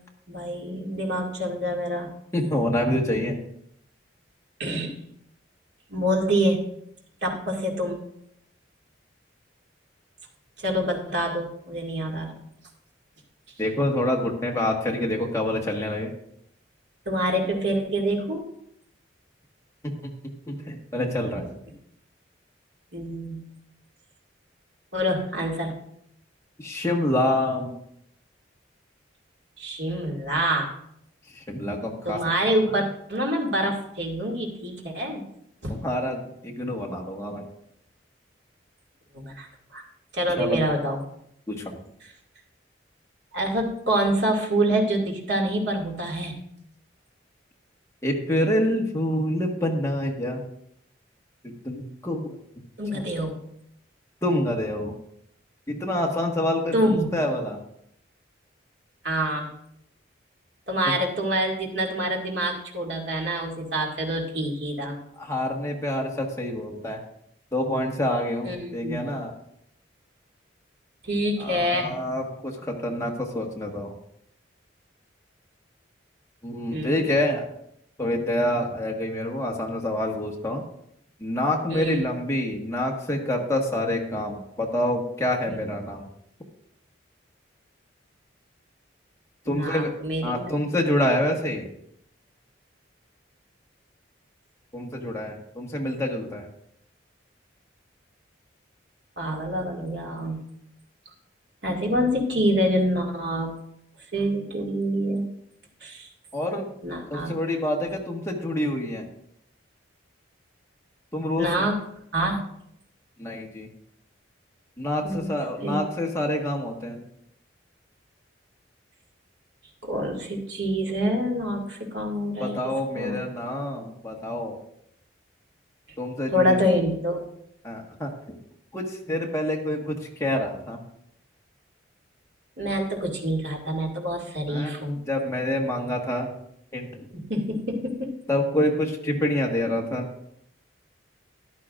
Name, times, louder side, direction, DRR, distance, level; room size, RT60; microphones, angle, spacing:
voice 1, 0.3-2.1 4.6-4.9 5.9-6.6 7.2-8.0 10.6-12.4 17.1-18.5 22.9-23.4 24.9-25.7 29.6-30.7 32.0-35.2 35.6-35.8 39.1-39.8 40.1-41.0 42.0-42.1 43.3-46.4 52.8-53.4 56.7-57.2 59.0-59.5 60.7-65.0 68.4-69.0 71.0-72.0 76.7-77.1 81.7-82.1 85.4-85.6 89.5-90.5 99.2-100.4 101.6-103.5 104.1-105.3 105.8-106.1 106.8-107.3 111.4-111.8 112.1-112.4 115.0-115.3 115.6-115.8 119.8-122.5 122.9-123.2 126.3-127.2 132.6-135.0 137.1-138.2, equal, 70° right, -1 dB, 2.2 m, -26 dB
voice 2, 2.3-3.4 13.6-16.1 19.8-20.1 20.5-21.5 26.6-27.7 31.3-32.2 35.7-37.5 40.4-40.6 41.5-41.8 48.0-50.4 51.4-52.4 52.9-53.0 54.2-54.9 55.7-57.6 60.9-61.0 65.2-67.0 67.5-69.3 71.4-73.9 76.4-77.5 78.0-80.6 81.2-86.0 89.5-89.9 90.2-91.7 94.7-96.5 106.3-106.7 107.1-109.1 111.1-111.5 113.2-113.7 114.8-117.0 122.4-124.6 126.0-126.7 127.6-128.1 128.7-130.8 134.5-134.8 135.1-136.3 136.7-137.0 138.3-140.1, left 1 dB, 15° left, -1 dB, 1.5 m, -27 dB
14.0 x 11.0 x 2.5 m, 0.73 s
head